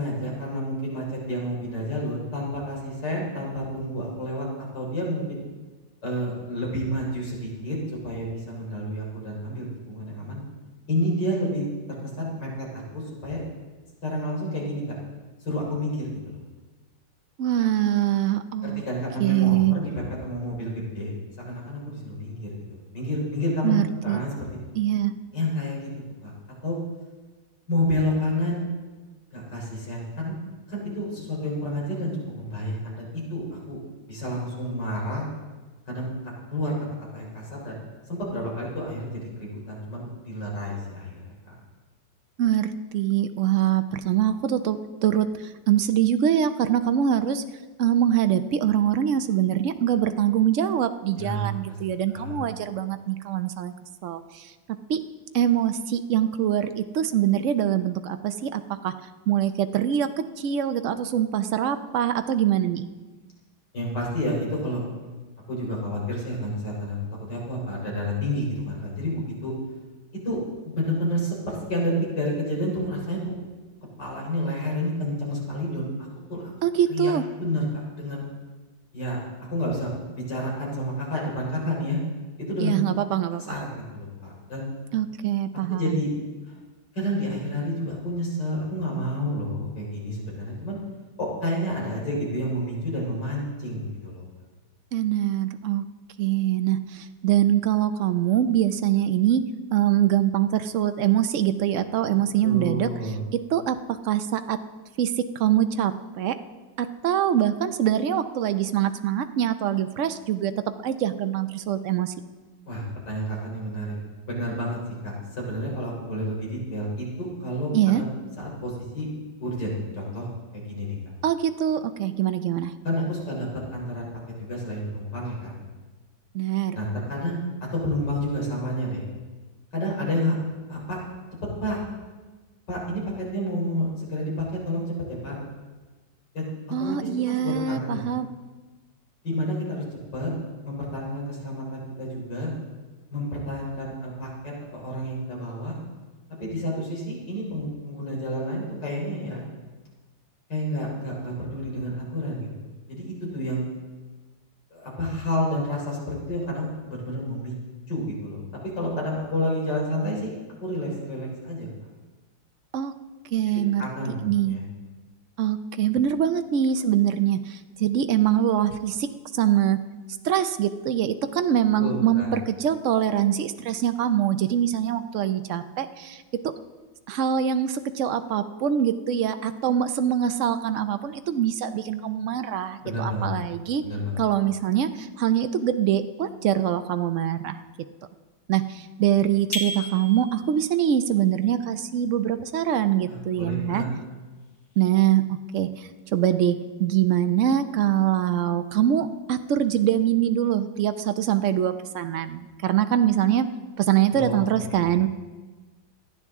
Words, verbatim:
aja karena mungkin macet dia mau pindah jalur, tanpa kasih sen, tanpa tunggu aku lewat atau dia mungkin, eee, lebih maju sedikit supaya bisa mendahului aku dan ambil tikungan yang aman, ini dia lebih terkesan mepet aku supaya secara nggak langsung kayak gini, Kak, suruh aku mikir gitu loh. Wah, Ngerti kan? Karena oke. naik motor dipepet sama mobil gede, seakan-akan aku disuruh minggir gitu, "Minggir minggir kamu!" Ngerti. Seakan-akan seperti itu. Iya. Yang kayak gitu tuh, Kak. Atau mau belok kanan, nggak kasih sen, kan kan itu sesuatu yang kurang ajar dan cukup membahayakan dan itu aku bisa langsung marah, kadang ka keluar kata-kata yang kasar dan sempat berapa kali tuh akhirnya jadi keributan, cuman dilerai sih akhirnya, Kak. Ngerti. Wah, pertama aku tutup turut, mmm, sedih juga ya karena kamu harus, eee, menghadapi orang-orang yang sebenarnya nggak bertanggung jawab di Ya, jalan gitu ya, dan kamu astaga. wajar banget nih kalau misalnya kesel. Tapi emosi yang keluar itu sebenarnya dalam bentuk apa sih? Apakah mulai kayak teriak kecil gitu atau sumpah serapah atau gimana nih? Yang pasti ya itu kalau aku juga khawatir sih akan kesehatan aku, takutnya aku apa ada darah tinggi gitu kan, Kak. Jadi begitu itu bener-bener sepersekian detik dari kejadian tuh rasanya tuh kepala ini, leher ini kencang sekali dan aku tuh Oh langsung gitu? teriak bener, Kak, dengan ya aku nggak bisa bicarakan sama Kakak, depan Kakak nih ya, itu Iya, dengan nggak apa-apa nggak apa-apa. kasar gitu loh, Kak. Dan Oke, aku paham. jadi kadang di akhir hari juga aku nyesel, aku nggak mau loh kayak gini sebenarnya, cuman kok kayaknya ada aja gitu yang memicu dan memancing gitu loh, Kak. Benar, oke. Nah, dan kalau kamu biasanya ini, mmm, gampang tersulut emosi gitu ya atau emosinya mendadak, Betul. itu apakah saat fisik kamu capek atau bahkan sebenarnya waktu lagi semangat-semangatnya atau lagi fresh juga tetap aja gampang tersulut emosi? Wah, pertanyaan Kakak ini menarik. Benar banget sih, Kak. Sebenarnya kalau aku boleh lebih detail, itu kalau Iya? pada saat posisi urgent. Contoh kayak gini nih, Kak. Oh gitu, oke, gimana gimana? Kan aku suka dapat antaran paket juga selain penumpang ya kan. Benar. Nah, terkadang atau penumpang juga samanya deh. Kadang ada yang, "Pak Pak, cepet Pak. Pak, ini paketnya mau segera dipakai, tolong cepet ya Pak." Dan Oh otomatis itu iya, kan sebuah tekanan ya. paham. Di mana kita harus cepat mempertahankan keselamatan kita juga, mempertahankan, eee, paket atau orang yang kita bawa, tapi di satu sisi ini peng pengguna jalan lain tuh kayaknya ya, kayak nggak nggak nggak peduli dengan aturan gitu. Jadi itu tuh yang, eee, apa, hal dan rasa seperti itu yang kadang benar-benar memicu gitu loh. Tapi kalau kadang aku lagi jalan santai sih, aku rileks-rileks aja, Kak. Oke, Jadi ngerti aman nih. sebenarnya. Oke, bener banget nih sebenarnya. Jadi emang lelah fisik sama stres gitu ya, itu kan memang Betul, Kak. memperkecil toleransi stresnya kamu. Jadi misalnya waktu lagi capek, itu hal yang sekecil apapun gitu ya, atau me semengesalkan apapun itu bisa bikin kamu marah gitu. Bener banget bener Apalagi banget. kalau misalnya halnya itu gede, wajar kalau kamu marah gitu. Nah, dari cerita kamu, aku bisa nih sebenarnya kasih beberapa saran Ah, gitu ya. boleh, Kak. Nah, oke. Coba deh, gimana kalau kamu atur jeda mini dulu tiap satu sampai dua pesanan? Karena kan misalnya pesanannya itu datang terus Oke. kan.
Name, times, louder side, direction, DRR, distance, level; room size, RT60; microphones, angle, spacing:
voice 1, 0.0-4.5 4.7-5.5 6.0-7.8 8.0-10.4 10.9-11.7 12.2-13.4 14.0-15.0 15.4-16.4 18.6-19.9 20.2-21.1 21.4-22.6 22.9-24.4 25.3-25.9 26.2-26.3 26.6-26.8 27.7-28.6 29.3-30.3 30.7-33.8 34.1-35.3 35.9-36.7 37.1-37.8 38.1-41.5 51.2-51.8 52.1-52.4 63.7-64.8 65.5-67.0 67.3-69.5 70.2-70.4 70.6-73.4 74.0-75.9 76.3-76.6 76.9-78.2 78.9-79.2 79.5-82.0 82.5-82.8 83.3-84.7 85.7-86.1 86.9-90.8 91.2-94.2 102.4-103.2 112.7-113.9 114.3-114.8 115.0-118.1 118.4-119.1 119.4-121.0 122.8-124.1 124.4-125.5 126.7-127.4 127.7-129.0 129.7-130.4 130.7-131.0 131.6-131.8 132.7-135.4 136.3-136.4 136.8-138.0 139.2-139.8 140.1-140.3 140.6-142.5 143.1-145.8 146.4-149.4 150.5-152.5 152.9-153.7 154.7-157.5 157.9-158.4 158.8-160.3 160.6-161.7 163.5-164.6 171.8-172.3 182.8-183.3 183.8-184.2 193.1-193.9 204.1-205.1, equal, 65° left, -3 dB, 4.2 m, -29 dB
voice 2, 17.4-18.8 19.2-19.8 23.6-24.2 24.7-25.1 42.4-45.3 45.7-47.4 47.8-53.7 54.0-54.5 54.9-55.0 55.3-58.9 59.3-62.9 76.6-77.2 82.6-83.5 84.9-86.0 94.9-95.8 96.2-99.4 99.7-102.9 103.5-103.8 104.0-104.6 105.0-105.1 105.4-106.4 106.8-110.5 110.8-112.1 117.7-118.0 121.2-122.7 126.3-126.8 136.7-138.3 162.7-162.9 163.3-163.9 164.2-164.6 165.4-169.1 169.3-169.8 170.2-176.5 177.1-183.8 184.2-187.6 188.5-193.8 194.8-203.5 203.8-205.1, right 10 dB, 65° right, 9 dB, 0.7 m, -23 dB
sound 1, 189.5-190.6, equal, 40° left, 1.5 m, -32 dB
26.5 x 9.6 x 3.6 m, 1.3 s
omnidirectional pair, 2.0 m